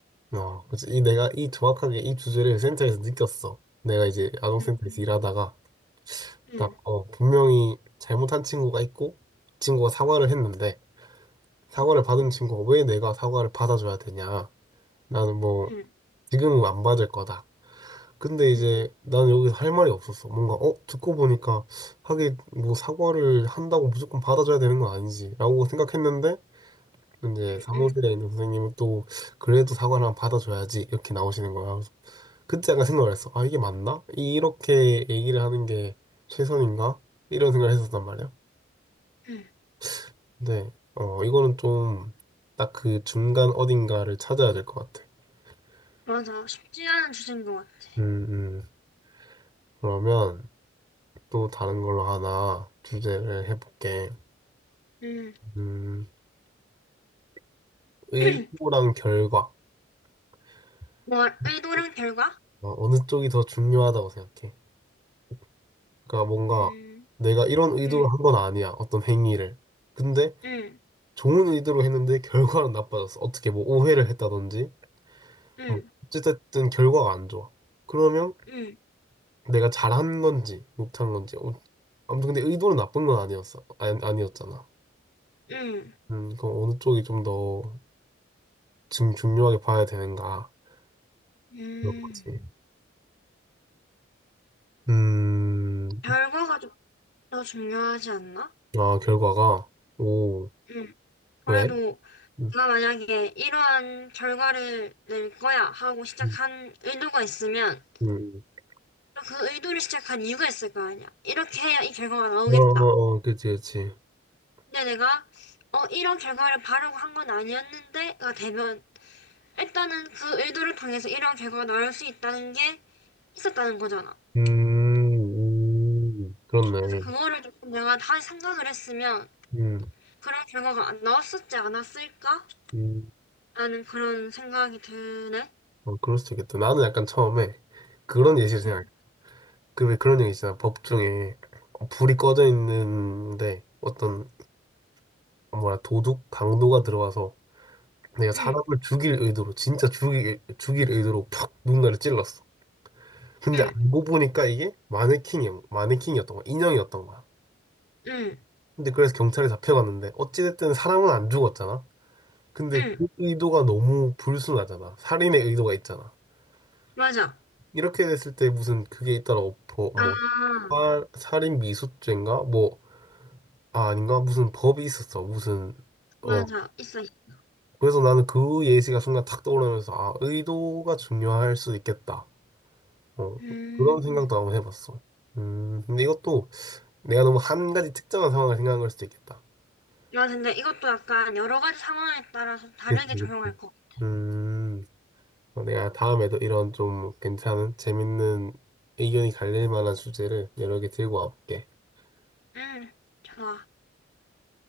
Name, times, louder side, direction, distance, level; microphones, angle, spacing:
voice 1, 0.3-3.6 3.8-5.5 6.1-9.1 9.6-11.1 11.7-14.5 15.1-15.7 16.3-17.4 17.7-26.4 27.2-35.9 36.3-37.0 37.3-38.3 39.8-40.1 40.4-40.7 41.0-42.1 42.6-45.0 48.0-48.6 49.8-50.4 51.3-54.2 55.6-56.1 58.1-59.5 62.6-64.5 66.1-66.7 67.2-69.6 70.0-70.3 71.2-74.7 75.7-75.8 76.1-77.5 77.9-78.3 79.5-81.6 82.1-83.5 83.8-84.6 86.1-87.8 88.9-90.5 91.8-91.9 92.3-92.4 94.9-96.0 98.7-99.7 100.0-100.5 101.5-101.7 102.4-102.5 106.2-106.4 108.0-108.4 112.5-113.9 124.3-127.1 129.5-129.9 132.7-133.1 135.9-138.8 139.8-141.3 141.8-144.3 145.5-147.3 148.1-152.4 153.0-157.2 158.8-161.8 162.6-166.1 167.7-170.1 170.7-172.8 173.7-175.7 176.2-176.5 177.8-182.2 183.2-183.4 183.8-185.0 185.3-189.4 192.9-193.3 194.0-194.9 195.6-198.5 199.0-201.6, right 1 dB, 20° right, 5.5 m, -24 dB
voice 2, 4.6-5.1 6.5-6.8 11.8-11.9 15.7-15.9 18.5-18.7 27.5-27.9 39.3-39.5 46.1-48.0 55.0-55.4 58.2-58.5 61.1-62.4 66.5-67.0 67.8-68.1 70.4-70.7 75.6-75.9 78.5-78.8 85.5-85.9 91.5-92.3 96.0-96.7 97.3-98.5 100.7-100.9 101.5-101.9 102.5-107.8 109.2-112.8 114.7-119.2 119.6-122.8 123.4-124.1 126.9-129.3 130.2-132.5 133.6-135.5 138.7-138.8 148.3-148.6 153.5-153.7 158.0-158.4 162.7-163.0 167.0-167.4 170.0-170.8 176.2-177.4 183.4-184.3 190.1-193.7 202.5-202.9 203.2-203.6, left 3 dB, 60° left, 3.6 m, -28 dB
head